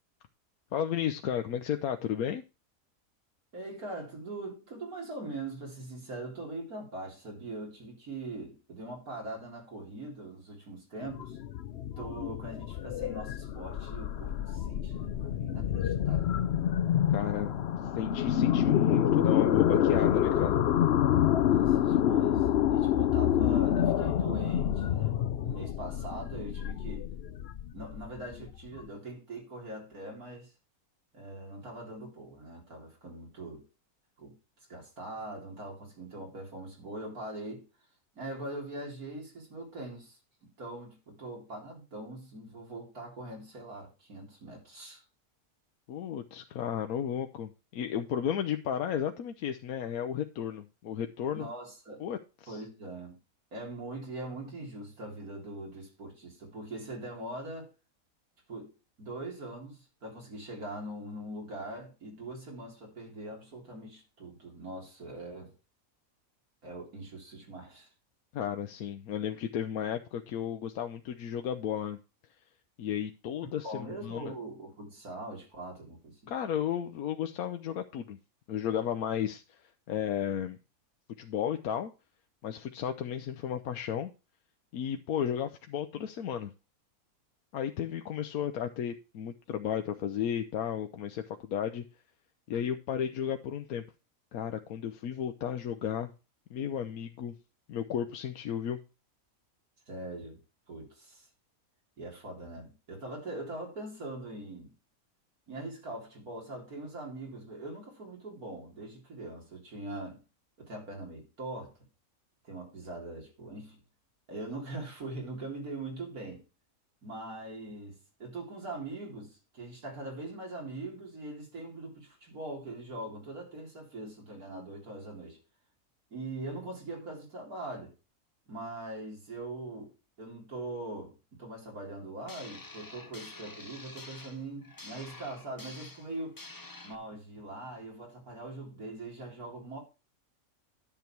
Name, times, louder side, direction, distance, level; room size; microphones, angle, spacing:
voice 1, 0.7-2.4 17.1-17.5 17.9-20.6 45.9-51.5 52.0-52.2 52.4-52.6 68.3-72.0 72.8-74.3 76.3-78.2 78.5-79.6 79.9-80.6 81.2-81.9 82.4-84.1 84.7-86.5 87.5-91.8 92.5-93.8 94.3-96.1 96.5-97.4 97.7-98.8, left 9 dB, 80° left, 1.2 m, -33 dB
voice 2, 3.5-11.4 12.0-16.4 21.5-27.1 27.7-30.5 31.1-33.6 34.2-34.3 34.7-37.7 38.1-45.0 51.3-52.0 52.5-53.1 53.5-57.7 58.5-65.5 66.6-67.9 73.6-76.3 99.9-100.4 100.7-101.3 102.0-104.7 105.5-110.2 110.6-111.7 112.4-113.8 114.3-116.4 117.0-125.4 126.1-127.9 128.5-129.9 130.2-136.4 136.8-139.8, right 2 dB, 85° right, 4.0 m, -42 dB
sound 1, 11.0-28.8, left 10 dB, 60° left, 0.7 m, -27 dB
sound 2, 132.3-136.9, left 2 dB, 20° left, 0.7 m, -48 dB
10.5 x 6.9 x 4.5 m
omnidirectional pair, 1.5 m